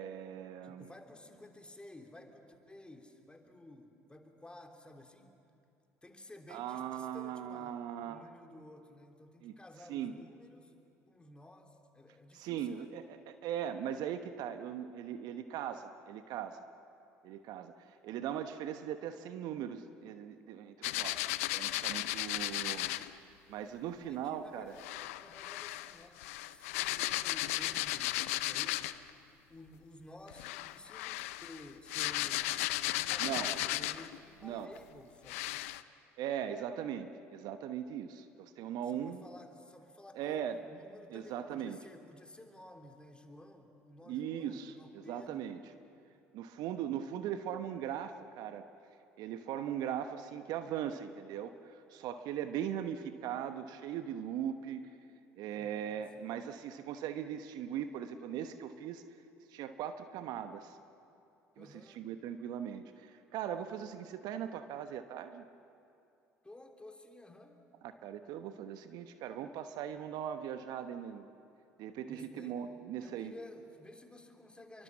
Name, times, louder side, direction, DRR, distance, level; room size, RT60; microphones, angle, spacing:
voice 1, 0.0-0.9 6.5-8.2 9.4-9.5 9.9-10.1 12.3-16.6 17.2-21.3 21.5-23.0 23.5-24.7 33.2-33.5 34.4-34.7 36.2-39.2 40.1-40.6 41.1-41.8 44.1-45.6 46.3-48.6 49.2-54.8 55.4-59.0 59.5-60.8 61.6-65.4 67.8-71.3 71.8-73.3, right 9 dB, 60° right, 9 dB, 1.1 m, -39 dB
voice 2, 0.6-5.3 6.0-7.8 8.1-10.7 11.1-12.9 24.1-26.7 27.0-28.9 29.5-35.7 38.8-45.5 55.5-56.5 61.6-62.0 66.4-67.6 72.1-72.6 73.0-74.8, left 1 dB, 15° left, 3 dB, 3.3 m, -54 dB
sound 1, 20.8-23.1 24.8-29.1 30.3-34.2 34.8-34.9 35.3-35.8, left 17 dB, 75° left, 0.6 m, -35 dB
28.5 x 23.5 x 7.5 m, 2.6 s
hypercardioid pair, 60°, 8 cm